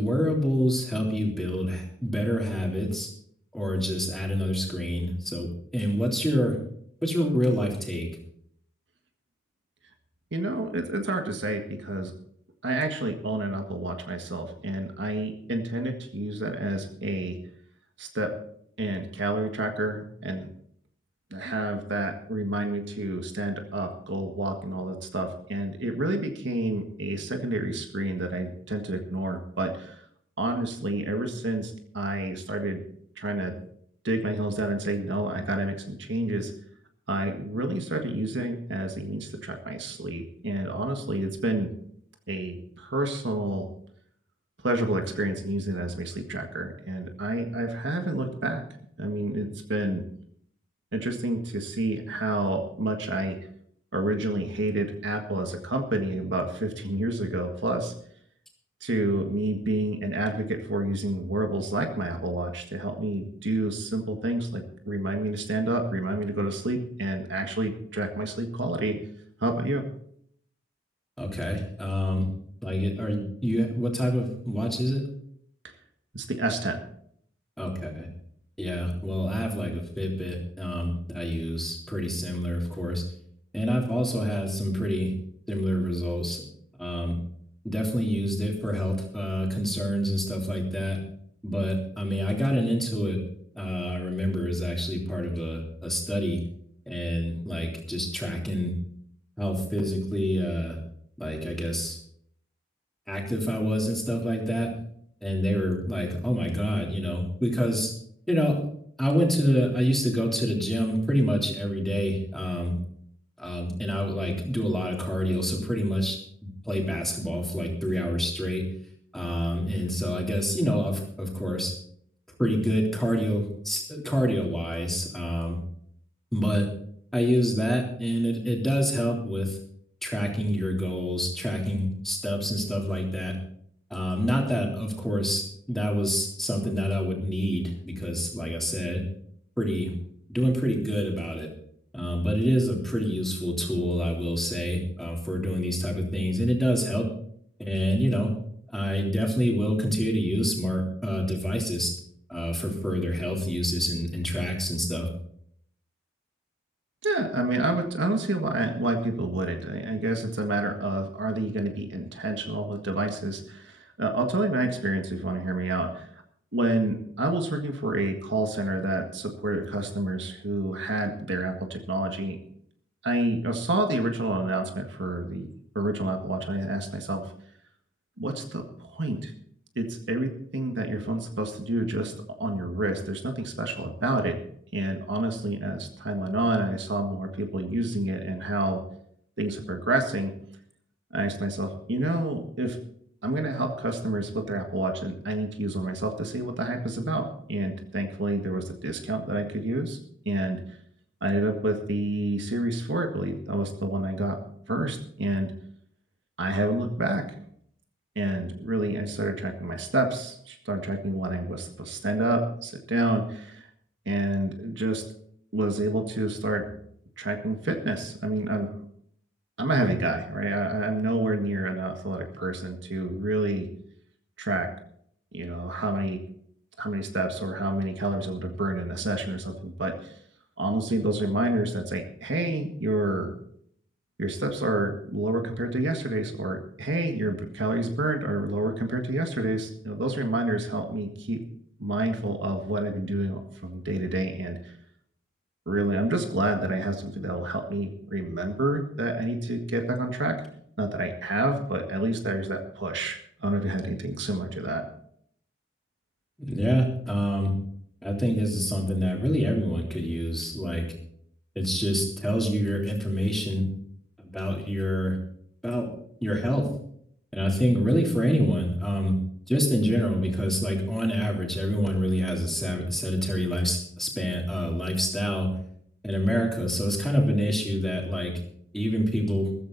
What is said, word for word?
Wearables help you build better habits or just add another screen. So, and what's your what's your real life take? You know, it's it's hard to say because I actually own an Apple Watch myself, and I intended to use that as a step and calorie tracker and have that remind me to stand up, go walk, and all that stuff. And it really became a secondary screen that I tend to ignore. But honestly, ever since I started trying to dig my heels down and say, no, I got to make some changes, I really started using it as a means to track my sleep. And honestly, it's been a personal pleasurable experience in using it as my sleep tracker. And I, I haven't looked back. I mean, it's been interesting to see how much I originally hated Apple as a company about fifteen years ago plus to me being an advocate for using wearables like my Apple Watch to help me do simple things like remind me to stand up, remind me to go to sleep, and actually track my sleep quality. How about you? Okay. Um, like, it- are you what type of watch is it? It's the S ten. Okay. Yeah. Well, I have like a Fitbit um, that I use pretty similar, of course, and I've also had some pretty similar results. Um, definitely used it for health uh, concerns and stuff like that. But I mean, I got into it. Uh, I remember it was actually part of a, a study and like just tracking how physically, uh, like I guess active I was and stuff like that. And they were like, "Oh my God," you know, because you know, I went to the, I used to go to the gym pretty much every day, um, um, and I would like do a lot of cardio, so pretty much play basketball for like three hours straight. Um, and so I guess you know, of of course, pretty good cardio cardio wise. Um, but I use that, and it, it does help with tracking your goals, tracking steps and stuff like that. Um, not that, of course, that was something that I would need because, like I said, pretty doing pretty good about it. Um, but it is a pretty useful tool, I will say, uh, for doing these type of things, and it does help. And you know, I definitely will continue to use smart uh, devices uh, for further health uses and, and tracks and stuff. Yeah, I mean, I would I don't see why why people wouldn't. I, I guess it's a matter of are they going to be intentional with devices? Uh, I'll tell you my experience if you want to hear me out. When I was working for a call center that supported customers who had their Apple technology, I uh, saw the original announcement for the original Apple Watch, and I asked myself, what's the point? It's everything that your phone's supposed to do just on your wrist. There's nothing special about it. And honestly, as time went on, I saw more people using it and how things are progressing. I asked myself, you know, if I'm going to help customers with their Apple Watch, and I need to use one myself to see what the hype is about. And thankfully, there was a discount that I could use. And I ended up with the Series four, I believe. That was the one I got first. And I haven't looked back. And really, I started tracking my steps, started tracking when I was supposed to stand up, sit down, and just was able to start tracking fitness. I mean, I'm I'm a heavy guy, right? I, I'm nowhere near an athletic person to really track, you know, how many how many steps or how many calories I would have burned in a session or something. But honestly, those reminders that say, "Hey, your your steps are lower compared to yesterday's," or "Hey, your b- calories burned are lower compared to yesterday's." You know, those reminders help me keep mindful of what I've been doing from day to day. And really, I'm just glad that I have something that will help me remember that I need to get back on track. Not that I have, but at least there's that push. I don't know if you had anything similar to that. Yeah, um, I think this is something that really everyone could use. Like, it just tells you your information about your about your health, and I think really for anyone, um, just in general, because like on average, everyone really has a sa- sedentary lifespan uh, lifestyle in America. So it's kind of an issue that like even people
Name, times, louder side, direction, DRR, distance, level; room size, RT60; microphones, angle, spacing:
voice 1, 0.0-3.1 3.5-6.6 7.0-8.1 71.2-72.3 72.6-75.0 77.6-78.1 78.6-83.0 83.5-85.1 85.5-86.4 86.8-87.2 87.6-91.0 91.4-93.2 93.6-96.4 96.9-98.7 99.4-100.8 101.2-102.0 103.1-104.7 105.2-107.9 108.3-108.6 109.0-112.7 113.4-116.2 116.6-118.6 119.1-121.7 122.4-125.6 126.3-126.7 127.1-129.6 130.0-133.4 133.9-139.0 139.6-139.9 140.3-141.5 141.9-147.1 147.6-148.3 148.7-151.9 152.3-155.1 256.4-257.5 258.0-260.8 261.6-263.7 264.3-265.2 265.6-265.9 266.2-266.7 267.3-269.2 269.5-275.5 276.0-278.3 278.7-279.5, equal, ahead, -2 dB, 3.5 m, -27 dB
voice 2, 10.3-12.1 12.6-17.4 18.0-18.3 18.8-20.5 21.3-29.9 30.4-32.8 33.2-33.5 34.0-36.5 37.1-41.7 42.3-43.7 44.6-48.6 49.0-50.0 50.9-53.4 53.9-57.9 58.8-69.0 69.4-69.8 76.1-76.8 157.0-166.1 166.5-172.4 173.0-175.5 175.7-177.2 178.2-179.3 179.7-184.4 184.7-188.8 189.4-190.3 191.1-192.8 193.2-200.0 200.2-200.6 201.2-204.4 204.7-205.5 206.4-207.2 208.1-213.6 214.0-215.0 215.5-216.6 217.2-218.7 219.6-223.7 224.4-224.7 225.3-226.2 226.8-230.1 230.6-233.3 234.2-241.4 241.8-244.7 245.7-250.4 250.8-254.8, right 1 dB, 65° right, 5 dB, 1.7 m, -29 dB
14.5 x 14.5 x 4.1 m, 0.64 s
head